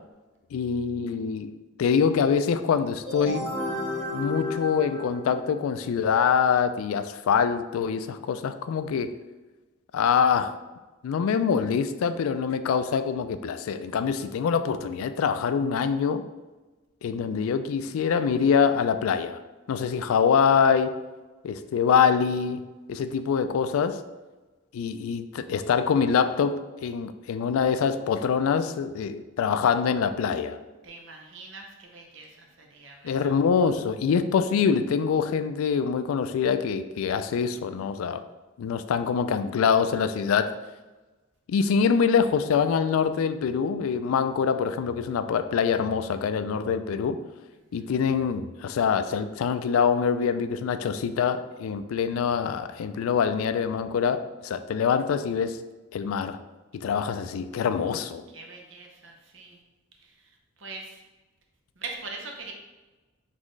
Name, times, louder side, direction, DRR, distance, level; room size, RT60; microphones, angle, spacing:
voice 1, 0.5-1.5 1.8-3.5 4.1-9.1 9.9-10.6 11.0-16.2 17.0-19.4 19.7-20.9 21.4-22.6 22.9-24.0 24.7-30.6 33.0-38.2 38.6-40.5 41.5-47.2 47.7-55.6 55.9-56.4 56.7-58.2, left 6 dB, 80° left, 11 dB, 0.3 m, -24 dB
sound 1, 3.1-5.7, left 1 dB, ahead, 1.4 m, -32 dB
voice 2, 30.8-33.3 47.7-47.9 58.3-59.6 60.0-60.3 60.6-61.0 61.8-62.5, right 3 dB, 60° right, 1 dB, 0.7 m, -42 dB
4.2 x 3.5 x 3.1 m, 1.2 s
head